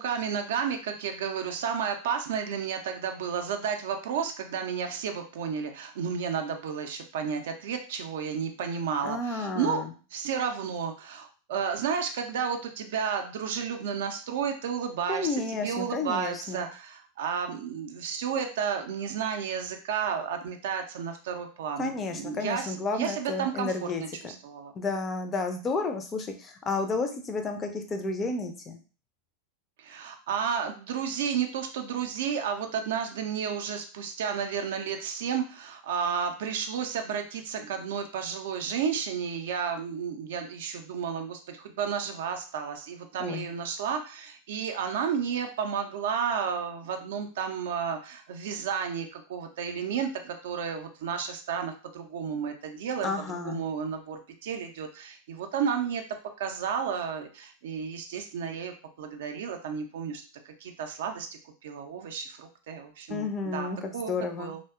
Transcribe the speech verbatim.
руками, ногами, как я говорю. Самое опасное для меня тогда было задать вопрос, когда меня все бы поняли. Но мне надо было еще понять ответ, чего я не понимала. Но А. все равно. Э, знаешь, когда вот у тебя дружелюбный настрой, ты улыбаешься, тебе Конечно, конечно. улыбаются, а, все это незнание языка отметается на второй план. Конечно, Я, конечно, с- я главное- себя это там комфортно энергетика. чувствовала. Да, да, здорово. Слушай, а удалось ли тебе там каких-то друзей найти? А друзей, не то что друзей, а вот однажды мне уже спустя, наверное, лет семь а, пришлось обратиться к одной пожилой женщине. Я, м, я еще думала, господи, хоть бы она жива осталась. И вот там я Ой, ее нашла, и она мне помогла в одном там а, вязании какого-то элемента, который вот в наших странах по-другому мы это делаем, ага. по-другому набор петель идет. И вот она мне это показала, и, естественно, я ее поблагодарила. Там не помню, что-то какие-то сладости купила, овощи, фрукты. В общем, да, Мгм. Как такой опыт здорово. был.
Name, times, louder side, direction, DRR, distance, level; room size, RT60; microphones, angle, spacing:
voice 1, 0.0-9.8 10.1-24.7 29.8-56.0 56.4-61.3 61.6-64.1 64.4-64.6, right 7 dB, 60° right, 5 dB, 0.4 m, -32 dB
voice 2, 9.0-9.9 15.1-16.7 21.8-24.3 24.8-28.8 43.2-43.5 53.0-53.6 63.1-64.5, left 3 dB, 25° left, 6 dB, 0.4 m, -31 dB
2.6 x 2.1 x 2.3 m, 0.36 s
figure-of-eight pair, 85°, 0 cm